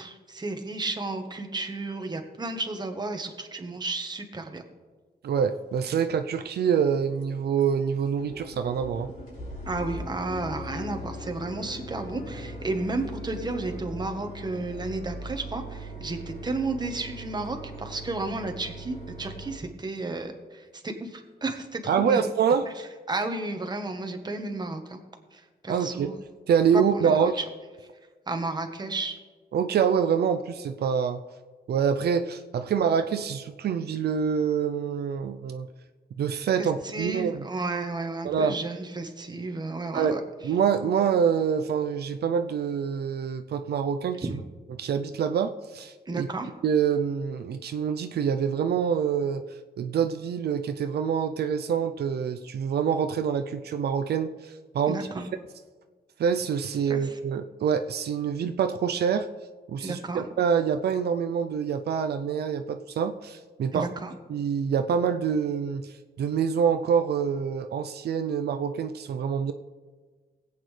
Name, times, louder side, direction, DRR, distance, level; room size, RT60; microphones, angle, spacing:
voice 1, 0.0-4.6 9.7-22.2 23.1-25.0 25.3-26.1 26.7-27.4 28.3-29.2 36.6-40.2 44.2-44.4 46.1-46.5 54.9-55.3 56.9-57.2 59.8-60.2 63.7-64.1, right 2 dB, 25° right, 5 dB, 1.3 m, -33 dB
voice 2, 5.2-9.1 21.9-22.7 25.7-26.1 26.5-27.4 29.5-31.2 31.7-35.7 36.2-37.4 38.2-38.6 39.9-40.2 40.4-44.4 44.8-46.3 46.6-49.4 49.8-55.1 56.2-59.3 59.7-63.9 64.3-65.9 66.2-69.5, right 7 dB, 80° right, 8 dB, 0.5 m, -26 dB
Starting the Car, 6.5-6.9 7.2-7.3 7.6-7.7 8.0-19.5, equal, 55° left, 4.2 m, -40 dB
20.5 x 8.4 x 3.3 m, 1.4 s
wide cardioid pair, 125°, 16 cm